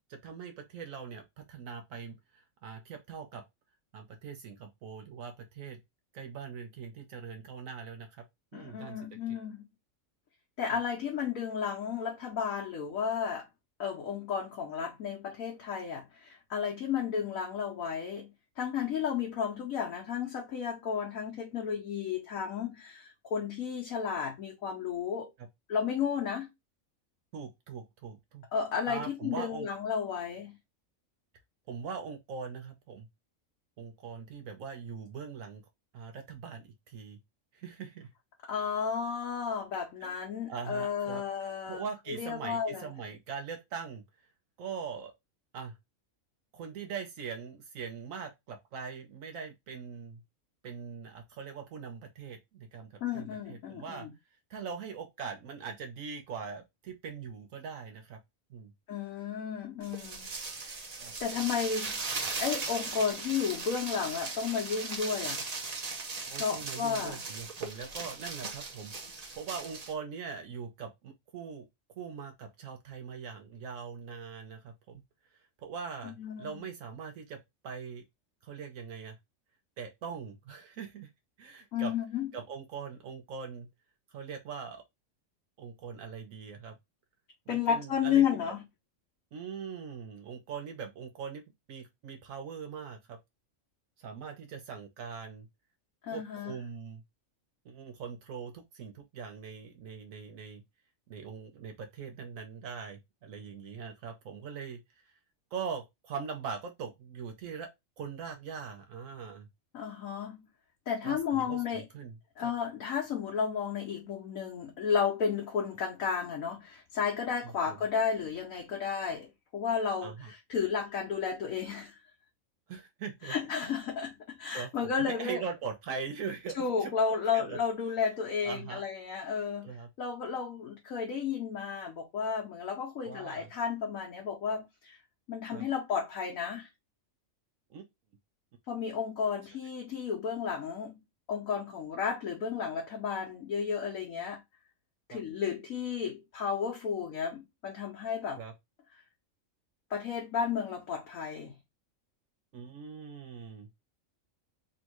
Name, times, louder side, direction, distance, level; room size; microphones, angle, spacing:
voice 1, 0.1-3.4 3.9-5.8 6.1-8.3 8.5-9.2 10.7-10.8 25.4-25.5 27.3-28.5 28.9-29.7 31.7-33.1 33.8-35.6 35.9-37.2 37.5-38.1 40.0-40.1 40.5-41.2 41.7-44.0 44.6-45.1 45.5-45.7 46.5-50.2 50.6-54.1 54.5-58.2 58.5-58.7 61.0-61.1 66.3-71.7 72.0-75.0 75.6-78.0 78.4-79.2 79.8-81.1 81.4-81.9 82.3-83.7 84.1-84.8 85.6-86.8 87.5-88.2 89.3-93.2 94.0-95.5 96.1-97.0 97.6-100.6 101.1-105.1 105.5-107.7 108.0-109.5 111.0-112.5 117.4-117.8 120.0-120.3 122.7-123.4 123.6-123.8 124.5-127.6 128.4-128.8 129.6-129.9 133.0-133.5 135.5-135.6 137.7-137.8 145.1-145.2 148.3-148.5 152.5-153.7, right 6 dB, 80° right, 1.1 m, -42 dB
voice 2, 8.5-9.6 10.6-13.5 13.8-18.3 18.6-25.3 25.7-26.5 28.5-30.5 38.5-41.8 42.1-42.9 53.0-54.1 58.9-60.3 61.2-62.0 62.3-65.4 66.3-67.2 76.0-76.5 81.7-82.3 87.5-88.6 96.0-96.5 109.7-110.5 110.9-111.9 112.4-122.0 123.2-125.4 126.6-129.7 130.0-135.0 135.3-136.7 138.7-141.0 141.3-144.4 145.1-148.4 149.9-151.6, left 7 dB, 85° left, 1.2 m, -33 dB
sound 1, 59.8-69.9, right 4 dB, 40° right, 0.7 m, -38 dB
3.5 x 2.6 x 4.4 m
omnidirectional pair, 1.4 m